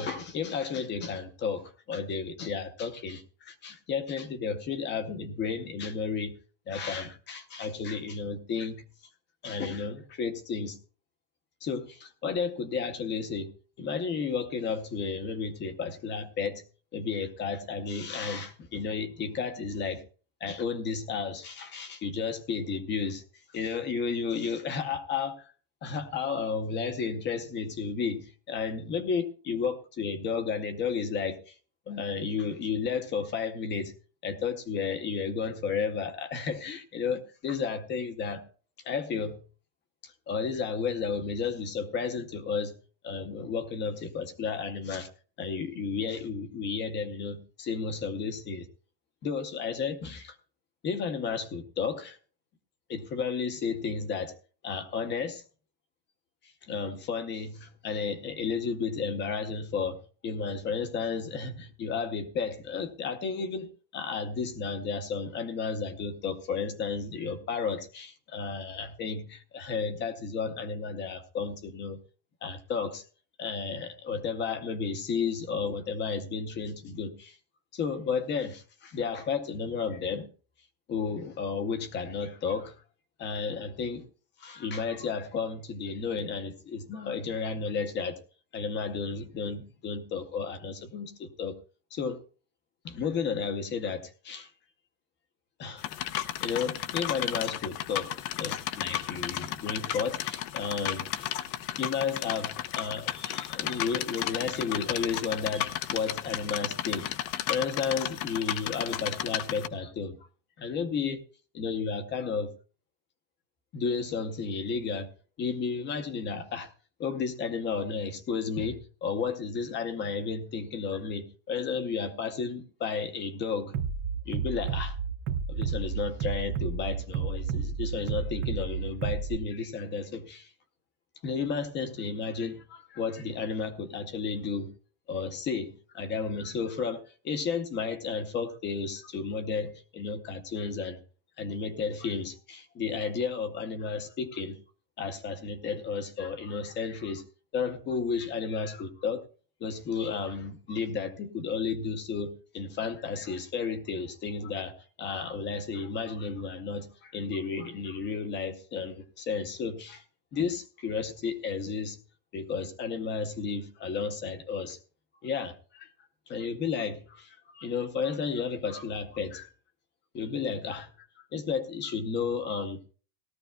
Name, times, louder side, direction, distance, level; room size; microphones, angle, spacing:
voice 1, 0.0-6.3 6.7-8.8 9.4-10.8 11.6-13.5 13.8-16.6 16.9-20.0 20.4-23.2 23.5-25.5 25.8-31.5 31.9-33.9 34.2-38.4 38.8-39.4 40.0-42.8 43.0-45.1 45.4-48.7 49.2-50.4 50.8-52.2 52.9-54.3 54.6-55.4 56.6-72.0 72.4-73.1 73.4-77.4 77.7-80.3 80.9-82.8 83.2-84.0 84.4-88.2 88.5-91.6 91.9-92.2 92.8-94.5 95.6-95.9 96.4-101.3 101.8-107.1 107.5-110.2 110.6-111.2 111.5-112.5 113.7-115.1 115.4-116.7 117.0-123.8 124.3-125.0 125.5-130.5 131.2-134.7 135.1-141.0 141.4-144.6 145.0-147.2 147.5-149.2 149.6-160.0 160.3-162.0 162.3-164.8 165.2-165.9 166.3-169.5 170.1-172.8, left 5 dB, 20° left, 0.7 m, -33 dB
sound 1, 95.8-109.7, left 12 dB, 85° left, 1.1 m, -33 dB
Bass drum, 123.7-129.4, right 6 dB, 30° right, 0.4 m, -31 dB
17.5 x 13.5 x 2.2 m
cardioid pair, 170°, 50 cm